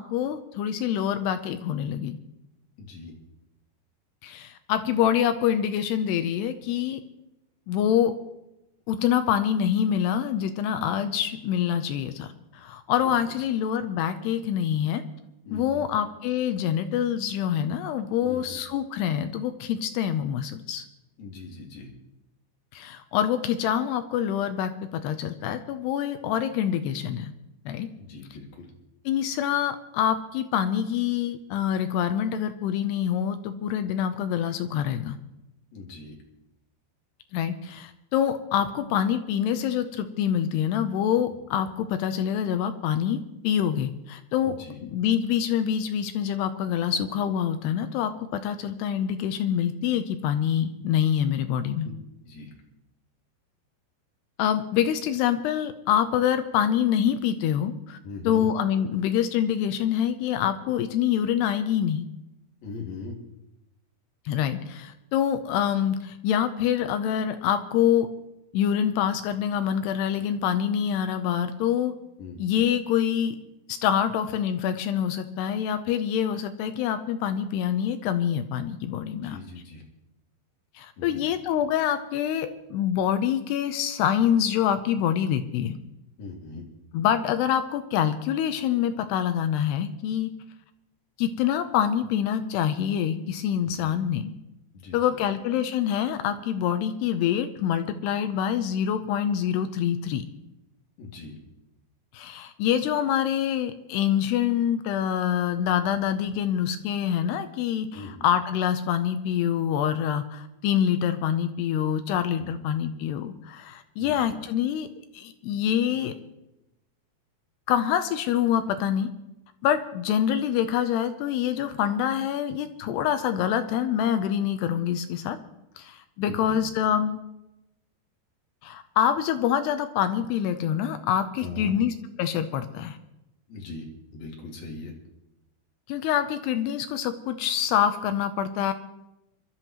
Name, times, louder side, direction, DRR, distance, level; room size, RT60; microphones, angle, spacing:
voice 1, 0.0-2.2 4.2-7.0 7.7-8.1 8.9-12.3 12.5-15.0 15.5-20.9 22.7-27.3 27.7-27.9 29.1-35.2 37.3-44.6 44.8-51.9 54.4-58.0 58.3-62.1 64.3-68.1 68.5-71.9 72.4-73.4 73.7-79.4 80.8-85.8 86.9-90.3 91.2-94.3 94.9-100.2 102.1-114.9 115.1-116.1 117.7-119.1 119.6-125.4 125.8-127.2 128.6-133.0 135.9-138.7, left 9 dB, 80° left, 8 dB, 2.6 m, -26 dB
voice 2, 2.8-3.1 13.0-13.2 15.4-15.9 18.2-18.6 21.2-21.9 28.0-28.7 35.7-36.2 44.4-44.8 52.3-52.5 58.0-58.5 62.6-63.2 72.2-72.4 79.2-79.8 81.0-81.2 86.2-86.6 93.6-94.0 94.7-95.0 101.0-101.4 107.9-108.3 112.4-112.5 114.0-114.4 126.2-126.6 131.4-131.7 133.5-134.9, left 3 dB, 60° left, 0 dB, 3.8 m, -40 dB
25.0 x 12.5 x 3.0 m, 0.89 s
omnidirectional pair, 5.2 m